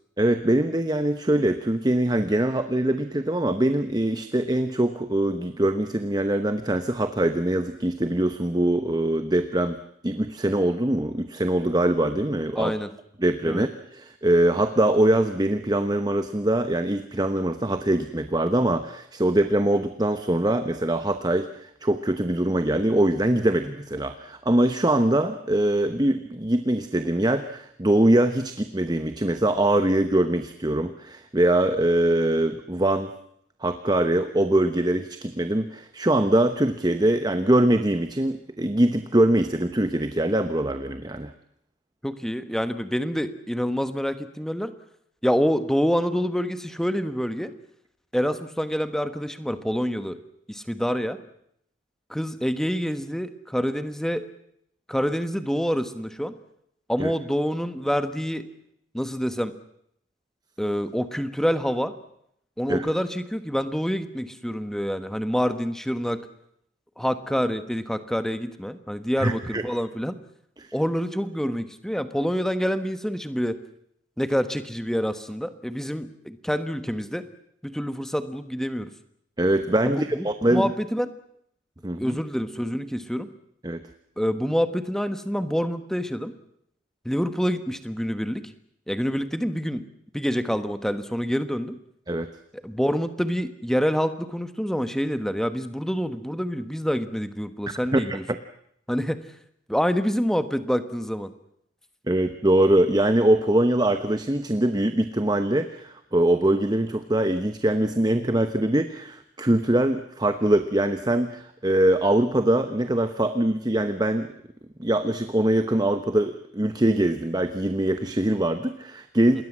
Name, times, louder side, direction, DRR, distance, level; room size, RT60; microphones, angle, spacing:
voice 1, 0.2-9.8 10.0-12.8 13.2-33.1 33.6-41.3 57.0-57.1 62.7-62.9 69.2-69.6 70.6-70.7 79.4-80.7 81.8-82.2 83.6-83.8 92.1-92.3 97.9-98.2 102.1-114.3 114.8-119.4, right 1 dB, 20° right, 9 dB, 1.0 m, -23 dB
voice 2, 12.5-12.9 13.4-13.6 42.0-44.7 45.2-47.5 48.1-50.2 50.5-51.2 52.1-54.2 54.9-56.3 56.9-58.5 58.9-59.5 60.6-61.9 62.6-66.2 67.0-70.1 70.7-73.6 74.2-77.2 77.6-78.9 79.8-81.1 82.0-83.3 84.2-86.3 87.0-88.4 88.9-89.8 90.1-91.8 92.6-98.2 98.9-99.2 99.7-101.3, equal, ahead, 10 dB, 1.4 m, -27 dB
27.0 x 21.0 x 7.4 m, 0.72 s
head